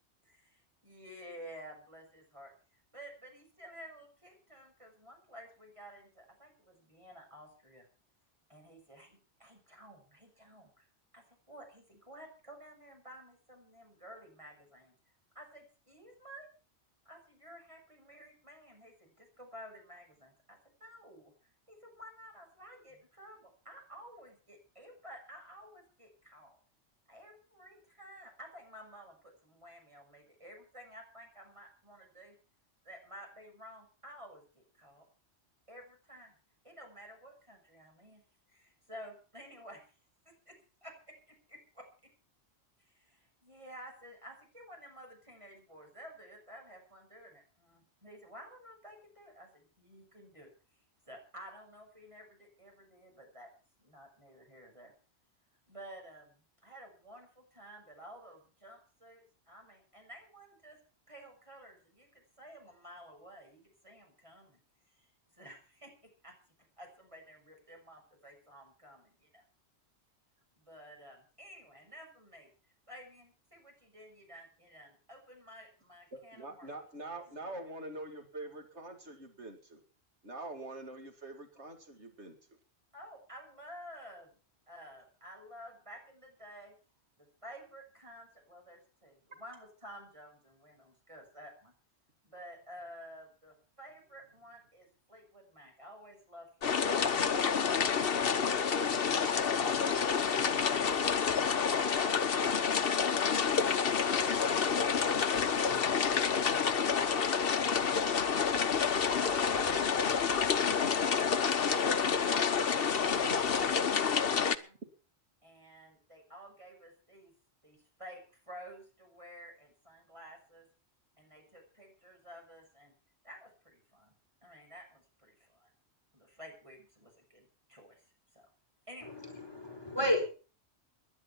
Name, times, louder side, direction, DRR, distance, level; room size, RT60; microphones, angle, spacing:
voice 1, 0.2-2.5 2.9-7.8 8.5-10.9 11.1-14.9 15.3-16.5 17.0-26.6 27.1-32.3 32.8-35.0 35.7-36.3 36.6-38.2 38.5-39.8 40.2-42.1 42.8-50.5 51.0-53.5 53.8-54.9 55.7-60.8 61.1-64.6 64.8-66.3 66.8-69.4 70.6-72.5 72.9-76.7 77.2-77.4 82.9-84.3 84.7-86.7 87.2-91.7 92.2-98.2 99.2-104.5 109.2-110.3 110.7-114.8 115.4-117.3 117.6-120.7 121.2-122.9 123.2-124.1 124.4-125.7 126.1-128.0 128.3-128.5 128.9-129.1, equal, 25° right, 1 dB, 6.5 m, -53 dB
voice 2, 76.1-79.8 80.2-82.4, right 2 dB, 75° right, 5 dB, 2.5 m, -45 dB
sound 1, 96.6-114.6, left 6 dB, 55° left, 1.1 m, -29 dB
voice 3, 129.0-130.2, left 1 dB, 20° left, 2 dB, 4.8 m, -32 dB
19.0 x 11.0 x 5.9 m, 0.38 s
omnidirectional pair, 1.2 m